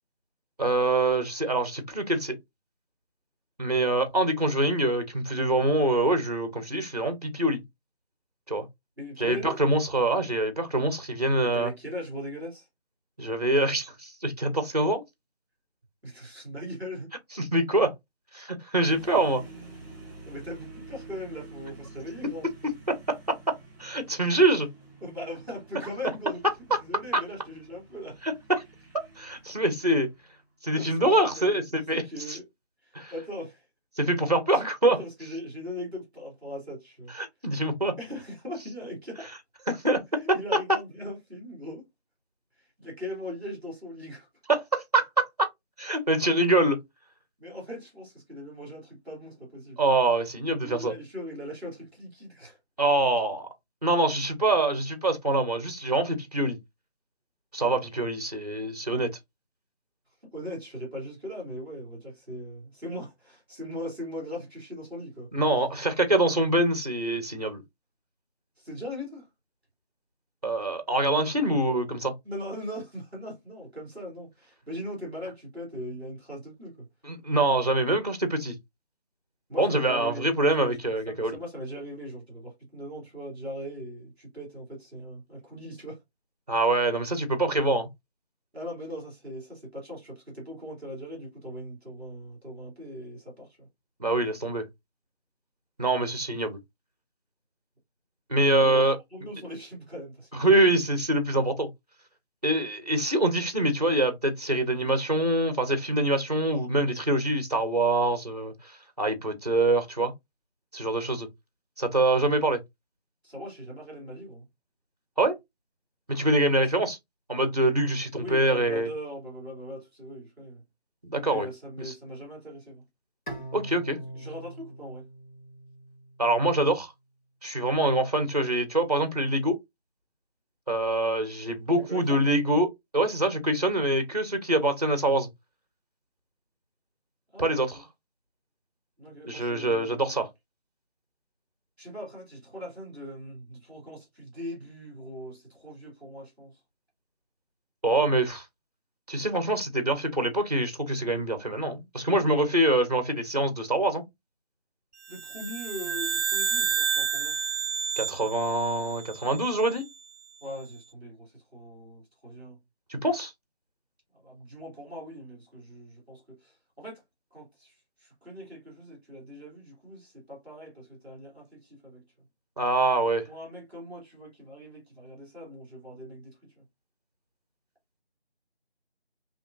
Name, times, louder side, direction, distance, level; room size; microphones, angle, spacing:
voice 1, 0.6-2.4 3.6-7.6 8.5-8.7 9.2-11.7 13.2-15.0 17.4-17.9 18.3-19.4 22.9-24.7 28.5-28.6 29.2-30.1 30.6-32.0 32.3-32.4 32.9-33.1 34.0-35.0 37.2-37.9 39.7-40.2 44.5-45.5 45.8-46.8 49.8-50.9 52.8-53.5 53.8-56.6 57.5-59.1 65.3-67.6 70.4-72.1 77.0-78.5 79.6-81.4 86.5-87.9 94.0-94.6 95.8-96.6 98.3-99.0 100.3-101.7 102.4-108.5 109.0-110.1 110.7-111.3 111.8-112.6 115.2-115.4 116.1-117.0 117.3-118.9 121.0-121.5 121.8-121.9 123.5-124.0 126.2-126.9 127.4-129.6 130.7-135.3 137.4-137.8 139.2-140.3 147.8-148.4 149.1-154.0 158.0-159.9 162.9-163.3 172.6-173.2, right 1 dB, 35° right, 0.8 m, -25 dB
voice 2, 9.0-9.6 11.4-12.7 16.0-17.1 20.3-22.5 25.0-26.4 26.8-28.2 30.8-31.6 31.9-32.5 32.8-33.7 34.5-34.7 35.0-37.1 38.0-39.3 40.1-41.8 42.6-44.3 47.4-49.8 50.6-52.6 60.3-65.3 68.6-69.3 71.4-71.5 72.2-76.9 79.5-80.3 80.6-80.8 81.1-86.0 88.5-93.7 98.6-100.3 113.2-114.5 118.2-120.6 121.2-122.8 124.0-125.1 131.9-132.3 137.3-137.9 139.0-140.2 141.8-146.6 152.3-152.5 155.1-157.4 160.4-162.6 164.1-167.0 167.3-172.0 173.2-176.6, equal, ahead, 2.2 m, -40 dB
sound 1, 18.8-30.5, right 3 dB, 20° right, 1.7 m, -49 dB
Bowed string instrument, 123.3-126.5, right 1 dB, 45° left, 1.0 m, -41 dB
sound 2, 155.1-159.6, right 7 dB, 80° right, 0.6 m, -30 dB
4.9 x 3.0 x 2.5 m
figure-of-eight pair, 175°, 33 cm